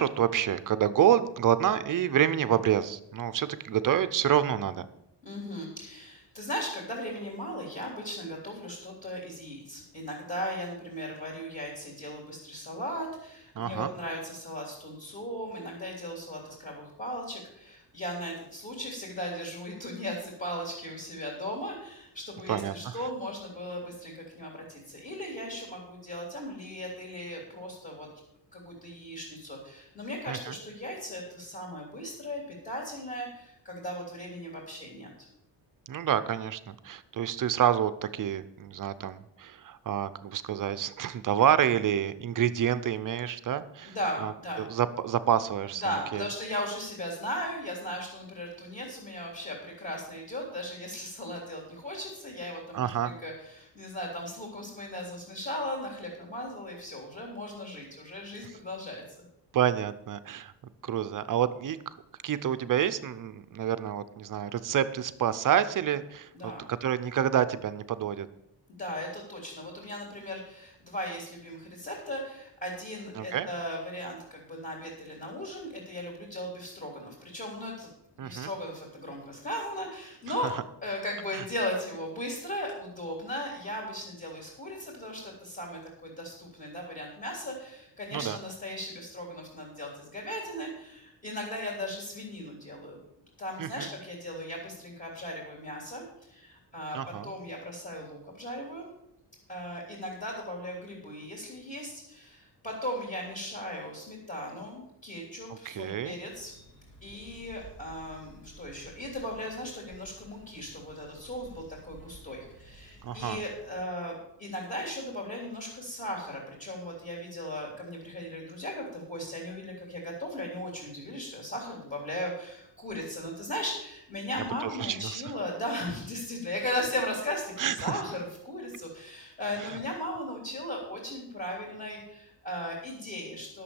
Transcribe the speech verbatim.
Вот вообще, когда голод, голодна и времени в обрез. Но все-таки готовить все равно надо. Мгм. Ты знаешь, когда времени мало, я обычно готовлю что-то из яиц. Иногда я, например, варю яйца и делаю быстрый салат. Мне вот Ага. нравится салат с тунцом. Иногда я делаю салат из крабовых палочек. Я на этот случай всегда держу и тунец, и палочки у себя дома, чтобы, если Понятно. что, можно было быстренько к ним обратиться. Или я еще могу делать омлет, или просто вот какую-то яичницу. Но мне кажется, Мгм. что яйца это самое быстрое, питательное, когда вот времени вообще нет. Ну да, конечно. То есть ты сразу вот такие, не знаю, там, а, как бы сказать, товары или ингредиенты имеешь, да? Да, А, да. как-то зап- запасываешься, Да, потому окей. что я уже себя знаю. Я знаю, что, например, тунец у меня вообще прекрасно идет. Даже если салат делать не хочется, я его там Ага. быстренько, не знаю, там с луком, с майонезом смешала, на хлеб намазала, и все, уже можно жить, уже жизнь продолжается. Понятно. Круто. А вот и к- какие-то у тебя есть, наверное, вот, не знаю, рецепты-спасатели, вот, Да. которые никогда тебя не подводят? Да, это точно. Вот у меня, например, два есть любимых рецепта. Один Окей. это вариант как бы на обед или на ужин. Это я люблю делать бефстроганов. Причем, ну, это Мгм. бефстроганов- это громко сказано, но, э, как бы делать его быстро, удобно. Я обычно делаю из курицы, потому что это самый такой доступный, да, вариант мяса. Ну Конечно, да. настоящий бефстроганов надо делать из говядины. Иногда я даже свинину делаю. Там, знаешь, Мгм. как я делаю? Я быстренько обжариваю мясо, а, Ага. потом я бросаю лук, обжариваю, а, иногда добавляю грибы, если есть. Потом я мешаю сметану, кетчуп, соль, Окей. перец и, ам, что еще? И добавляю, знаешь что, немножко муки, чтобы вот этот соус был такой густой. Ага. И, э, иногда еще добавляю немножко сахара. Причем вот я видела, ко мне приходили друзья как-то в гости, они увидели, как я готовлю, они очень удивились, что я сахар добавляю курице. Но ты знаешь, меня Я бы тоже мама учился. учила, да, действительно, я когда всем рассказываю, такие: "Сахар в курицу". Э, но меня мама научила очень правильной, а, идее, что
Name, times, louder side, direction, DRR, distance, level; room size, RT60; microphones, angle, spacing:
voice 1, 0.0-4.9 13.6-13.9 22.5-23.0 30.3-30.6 35.9-44.0 44.2-44.3 44.6-46.3 52.7-53.1 59.5-60.5 60.8-61.9 62.2-66.5 66.8-68.3 73.1-73.5 78.2-78.5 81.3-81.4 88.1-88.4 93.6-93.9 96.9-97.3 105.5-106.2 113.0-113.4 124.6-125.2 127.6-128.0 129.7-129.8, right 10 dB, 50° right, 14 dB, 0.6 m, -28 dB
voice 2, 5.2-28.1 28.5-35.3 43.8-44.6 45.8-59.0 66.3-66.7 68.7-77.9 78.2-80.5 80.8-93.0 93.4-98.9 99.5-106.5 107.0-133.6, equal, 20° left, -1 dB, 3.1 m, -37 dB
sound 1, 106.3-113.8, right 1 dB, 55° left, 3.5 m, -53 dB
11.5 x 6.8 x 7.1 m, 0.79 s
wide cardioid pair, 170°, 43 cm